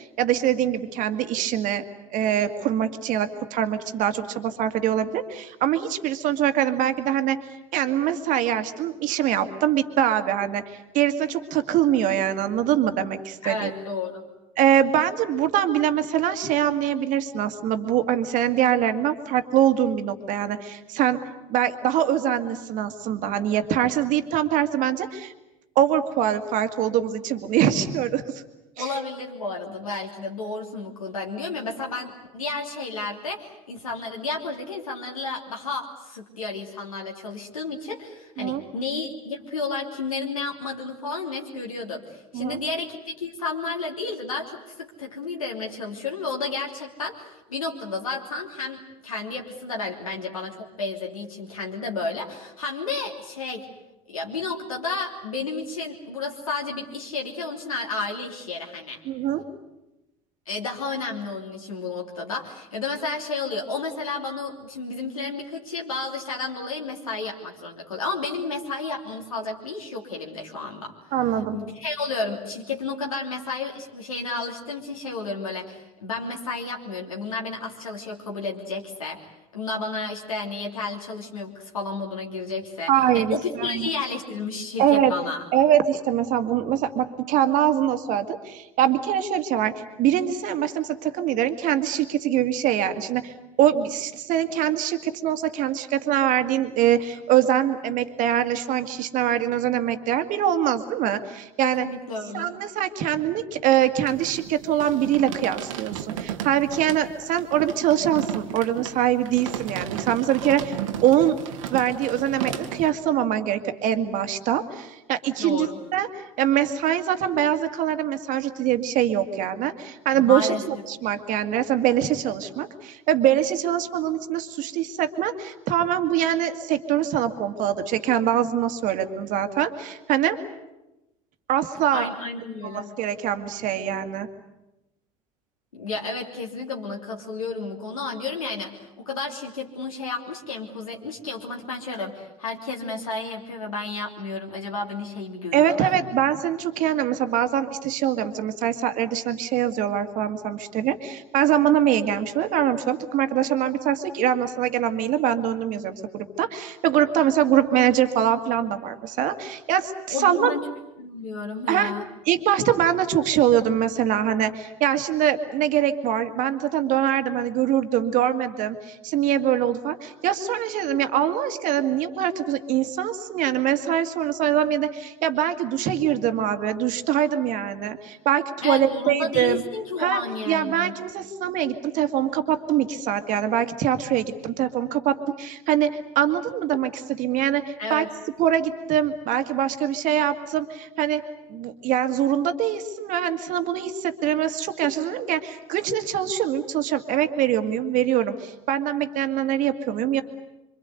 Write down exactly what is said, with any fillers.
Ya da işte dediğin gibi kendi işini e, kurmak için ya da kurtarmak için daha çok çaba sarf ediyor olabilir. Ama hiçbiri sonuç olarak hani belki de hani yani mesai açtım, işimi yaptım, bitti abi hani. Gerisine çok takılmıyor yani, anladın mı demek istediğim? Evet, doğru. Ee, bence buradan bile mesela şey anlayabilirsin aslında, bu hani senin diğerlerinden farklı olduğun bir nokta yani. Sen belki daha özenlisin aslında, hani yetersiz değil, tam tersi bence overqualified olduğumuz için bunu yaşıyoruz. Olabilir bu arada, belki de doğrusun bu konuda. Hani diyorum ya, mesela ben diğer şeylerde insanlara, diğer projedeki insanlarla daha sık diğer insanlarla çalıştığım için hani Hı. neyi yapıyorlar, kimlerin ne yapmadığını falan net görüyordum. Şimdi Hı. diğer ekipteki insanlarla değil de daha çok sık takım liderimle çalışıyorum ve o da gerçekten bir noktada zaten hem kendi yapısı da ben, bence bana çok benzediği için kendi de böyle, hem de şey, ya bir noktada benim için burası sadece bir iş yeriyken onun için aile iş yeri hani. Hı hı. E, daha önemli onun için bu noktada. Ya da mesela şey oluyor, o mesela bana, şimdi bizimkilerin birkaçı bazı işlerden dolayı mesai yapmak zorunda kalıyor. Ama benim mesai yapmamı sağlayacak bir iş yok elimde şu anda. Anladım. Şey oluyorum, şirketin o kadar mesai şeyine alıştığım için şey oluyorum böyle, ben mesai yapmıyorum ve bunlar beni az çalışıyor kabul edecekse, bunlar bana işte hani yeterli çalışmıyor bu kız falan moduna girecekse. Hayır. Yani o psikolojiyi yerleştirilmiş şirket evet, bana. Evet işte mesela bu, mesela bak bu kendi ağzında söyledin. Ya bir kere şöyle bir şey var. Birincisi en başta mesela takım liderin kendi şirketi gibi bir şey yani. Şimdi o senin kendi şirketin olsa kendi şirketine verdiğin e, özen, emek değerle şu anki işine verdiğin özen, emek değer bir olmaz değil mi? Yani evet, sen mesela kendini e, kendi şirketi olan biriyle kıyaslıyorsun. Halbuki yani sen orada bir çalışansın. Oranın sahibi değilsin yani. Sen mesela bir kere onun verdiği özen, emekle kıyaslamaman gerekiyor en başta. Yani ikincisi de ya mesai, zaten beyaz yakalarda mesai ücreti diye bir şey yok yani. Hani boşa çalışmak yani, resmen beleşe çalışmak. Ve beleşe çalışmadığın için de suçlu hissetmen tamamen bu yani sektörü sana pompaladığı bir şey. Kendi ağzına söyledin zaten. Hani asla olması gereken bir şey yani. Ya evet, kesinlikle buna katılıyorum bu konuda. Diyorum yani o kadar şirket bunu şey yapmış ki, empoze etmiş ki otomatikman şöyle diyorum, herkes mesai yapıyor ve ben yapmıyorum. Acaba beni şey mi görüyor? Evet evet, ben seni çok iyi anlıyorum. Mesela bazen işte şey oluyor, mesela mesai saatleri dışında bir şey yazıyorlar falan mesela müşteri. Bazen bana mail gelmiş oluyor, vermemiş oluyorum. Takım arkadaşlarımdan bir tanesi diyor ki İrem'den sana gelen maile ben döndüm yazıyorum mesela grupta. Ve grupta mesela grup manager falan filan da var mesela. Ya sana... Ha, ilk başta ben de çok şey oluyordum mesela hani ya şimdi ne gerek var, ben zaten dönerdim hani görürdüm, görmedim işte niye böyle oldu falan. Ya sonra şey dedim, ya Allah aşkına dedim, niye bu kadar takıyorsun, insansın yani, mesai sonrası adam ya da ya belki duşa girdim abi, duştaydım yani, belki tuvaletteydim ha, yani. Ya belki mesela sinemaya gittim, telefonumu kapattım iki saat yani, belki tiyatroya gittim, telefonumu kapattım, hani anladın mı demek istediğim yani, evet. Belki spora gittim, belki başka bir şey yaptım hani. Bu, yani zorunda değilsin ve hani sana bunu hissettiremesi çok yanlış. Diyorum ki gün içinde çalışıyor muyum? Çalışıyorum. Emek veriyor muyum? Veriyorum. Benden beklenenleri yapıyor muyum? Yap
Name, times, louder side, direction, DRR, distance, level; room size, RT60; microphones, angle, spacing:
voice 1, 0.0-1.8 2.1-7.4 7.7-13.7 14.6-21.2 21.5-25.3 25.8-28.4 28.8-28.9 38.4-38.6 42.3-42.6 59.1-59.5 71.1-71.6 82.9-83.9 84.8-85.1 85.5-93.3 93.6-101.9 102.3-111.4 111.7-130.4 131.5-132.1 132.6-134.3 145.5-160.6 161.7-161.9 162.3-179.6 180.0-180.2 180.5-188.0 188.4-191.2 191.5-200.2, right 11 dB, 50° right, 8 dB, 2.0 m, -23 dB
voice 2, 13.4-14.2 28.8-53.6 54.1-59.0 60.5-70.9 71.5-79.2 79.5-85.4 101.6-102.5 115.4-115.8 120.1-120.6 131.9-132.9 135.7-145.9 160.1-160.6 161.0-162.0 178.6-180.9 187.8-188.1, left 3 dB, 80° left, -1 dB, 3.1 m, -32 dB
sound 1, 104.0-112.9, right 10 dB, 65° right, 1.7 m, -34 dB
26.5 x 25.5 x 8.2 m, 0.96 s
figure-of-eight pair, 70°, 18 cm